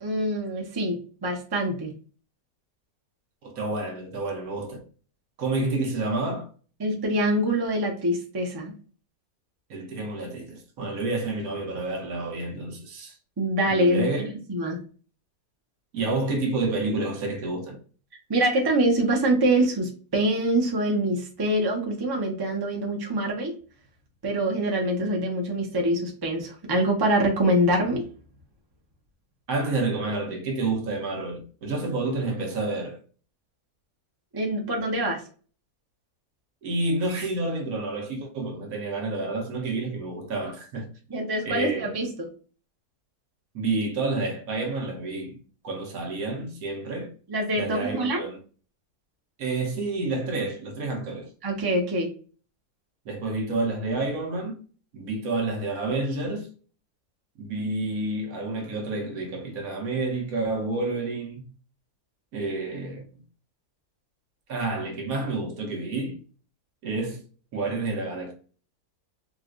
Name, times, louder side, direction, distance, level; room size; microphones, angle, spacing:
voice 1, 0.0-1.9 6.8-8.7 13.4-14.8 18.3-23.5 24.2-28.1 34.3-35.2 41.1-42.3 47.3-48.3 51.4-52.1, right 1 dB, 40° right, 0.3 m, -25 dB
voice 2, 3.4-4.8 5.4-6.5 9.7-13.1 13.7-14.3 15.9-17.8 29.5-33.0 36.6-40.9 41.4-42.0 43.5-45.4 45.6-47.1 47.5-48.4 49.4-51.3 53.0-54.6 54.9-56.5 57.4-61.5 62.3-63.1 64.5-66.2 66.8-67.2 67.5-68.3, right 2 dB, 65° right, 1.2 m, -29 dB
4.0 x 2.4 x 2.4 m
omnidirectional pair, 1.7 m